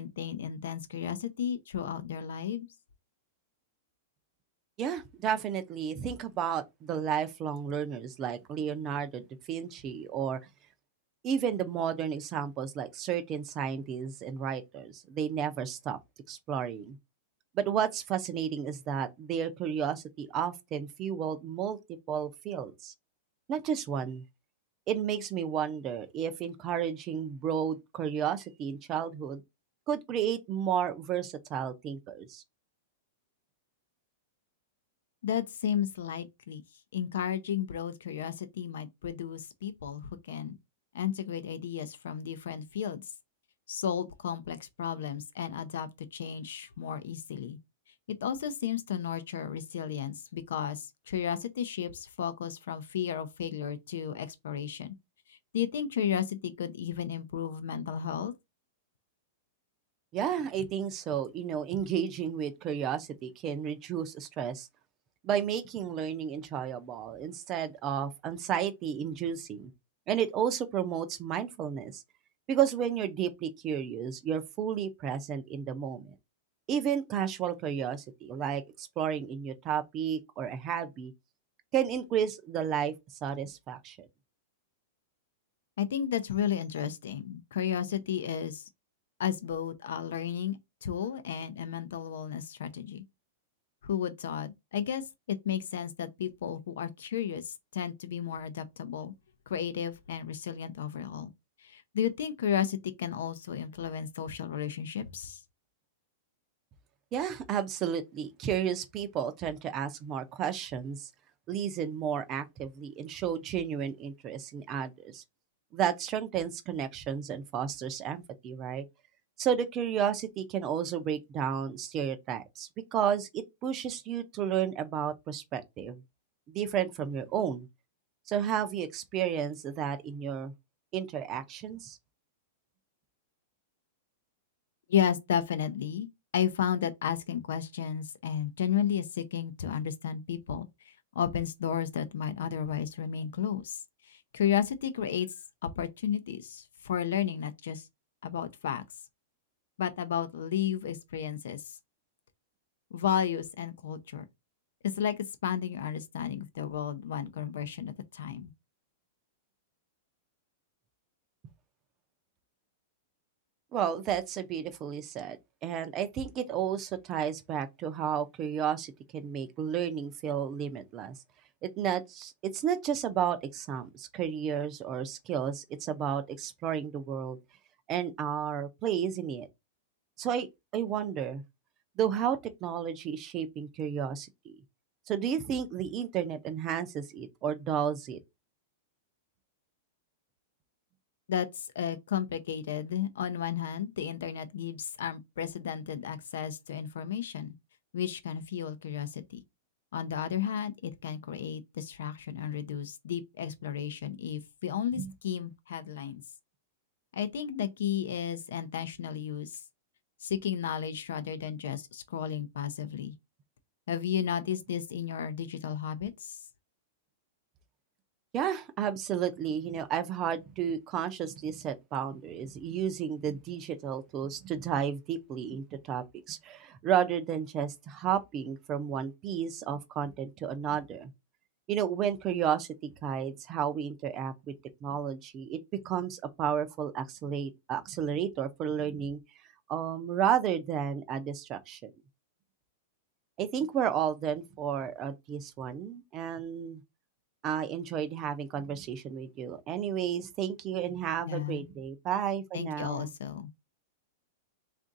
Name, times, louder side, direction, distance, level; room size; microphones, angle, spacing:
voice 1, 0.0-2.7 35.2-36.6 36.9-40.6 40.9-43.0 43.7-47.6 48.1-55.0 55.3-58.3 85.8-88.6 89.2-93.0 93.8-99.1 99.5-101.3 101.6-105.4 134.9-136.1 136.3-143.8 144.1-145.3 145.6-147.8 148.2-148.8 149.8-151.6 152.9-154.2 154.8-158.5 191.3-197.5 197.9-199.4 199.9-206.2 207.1-209.6 210.2-213.1 213.9-216.4 251.2-251.7 252.5-253.5, left 9 dB, 75° left, 0.5 m, -33 dB
voice 2, 4.8-10.4 11.2-16.0 16.3-17.0 17.5-21.8 22.1-22.9 23.5-24.2 24.9-29.4 29.9-32.4 60.1-64.7 65.2-69.7 70.1-72.0 72.5-76.1 76.7-81.1 81.7-82.9 83.2-84.1 107.1-111.1 111.5-115.2 115.7-118.8 119.4-126.0 126.5-127.7 128.3-130.5 130.9-132.0 163.7-165.4 165.6-171.1 171.6-177.4 177.9-179.5 180.2-180.5 180.7-181.4 182.0-184.3 185.1-188.2 205.0-205.1 218.3-231.1 231.7-234.5 234.8-239.2 239.7-241.9 243.4-246.8 247.4-253.1, right 8 dB, 20° right, 0.4 m, -32 dB
3.6 x 2.5 x 3.9 m
supercardioid pair, 175°, 0 cm